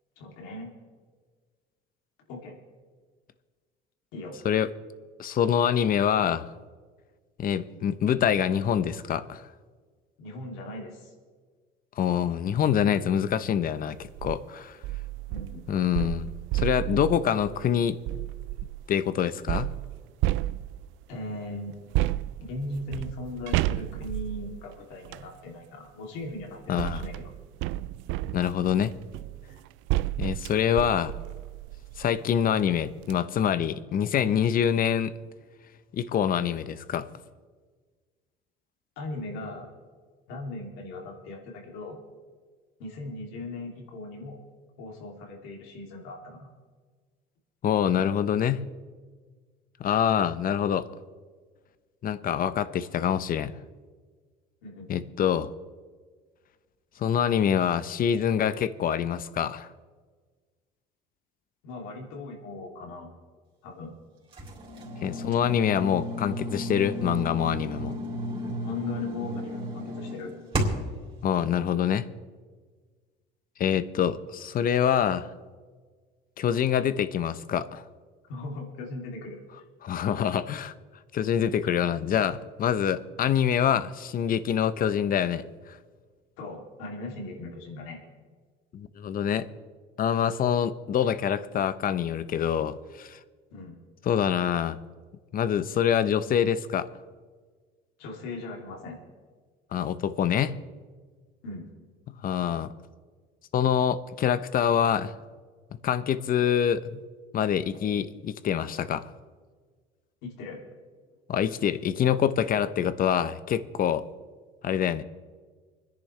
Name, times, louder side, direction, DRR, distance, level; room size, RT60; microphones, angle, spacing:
voice 1, 0.2-0.7 2.3-2.6 4.1-4.4 10.2-11.1 15.3-15.6 21.1-21.7 22.4-27.1 29.9-30.1 39.0-39.7 40.3-42.0 42.8-44.4 44.8-46.5 54.6-54.9 61.6-63.1 63.6-63.9 68.6-70.3 78.3-79.6 81.6-81.7 86.4-88.0 93.5-93.8 98.0-99.0 101.4-101.7 110.2-110.6, left 2 dB, 90° left, 0 dB, 3.0 m, -38 dB
voice 2, 5.2-6.5 7.4-9.4 12.0-14.8 15.7-18.0 18.9-19.7 26.7-27.0 28.3-28.9 30.2-31.1 32.0-35.1 35.9-37.1 47.6-48.7 49.8-50.9 52.0-53.5 54.9-55.5 57.0-59.7 65.0-68.0 71.2-72.1 73.6-75.3 76.4-77.8 79.8-80.7 81.1-85.8 88.7-89.5 90.0-93.2 94.1-94.8 95.3-96.9 99.7-100.5 102.1-102.7 103.5-105.1 105.8-107.0 107.3-109.1 111.3-114.1 114.6-115.0, left 9 dB, 45° left, 13 dB, 0.8 m, -25 dB
sound 1, 14.0-14.4 14.8-18.9 19.5-21.0 21.9-25.3 26.2-32.2 32.6-32.7 33.0-33.2, right 16 dB, 75° right, 0.4 m, -32 dB
sound 2, 64.3-71.0, equal, 30° right, 3.5 m, -33 dB
25.0 x 10.5 x 3.3 m, 1.5 s
cardioid pair, 105°, 20 cm